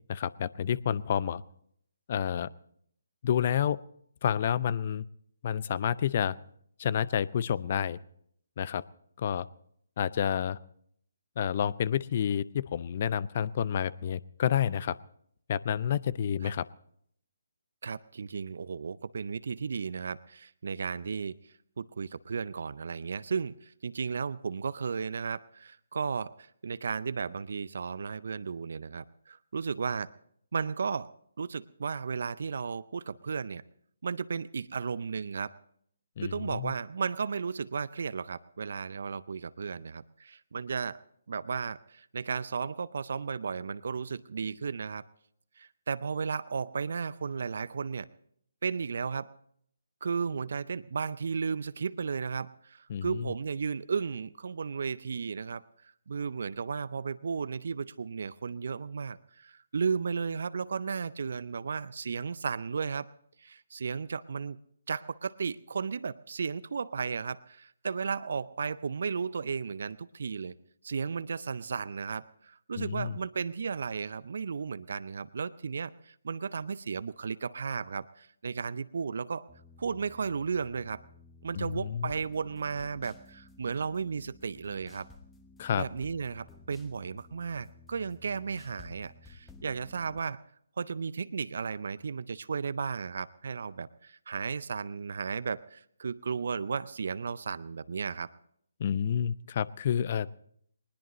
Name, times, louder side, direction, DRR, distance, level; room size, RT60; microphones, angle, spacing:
voice 1, 0.1-1.4 2.1-2.5 3.2-3.8 4.2-5.1 5.4-6.4 6.8-8.0 8.6-8.8 9.2-9.5 10.0-10.6 11.4-15.0 15.5-16.6 36.2-36.7 52.9-53.3 72.8-73.2 81.5-82.1 85.6-85.8 98.8-100.3, left 8 dB, 40° left, 20 dB, 0.6 m, -29 dB
voice 2, 17.8-21.4 21.8-30.1 30.5-31.1 31.4-33.6 34.0-35.5 36.2-41.0 41.3-45.0 45.6-48.1 48.6-49.3 50.0-55.6 56.1-63.1 63.4-64.6 64.9-70.6 70.8-79.5 79.8-81.0 81.4-85.1 85.7-90.4 90.8-98.3, right 5 dB, 60° right, 17 dB, 0.5 m, -34 dB
sound 1, 79.5-90.2, left 3 dB, 10° left, 1.1 m, -55 dB
21.0 x 20.0 x 3.1 m, 0.66 s
figure-of-eight pair, 145°, 0 cm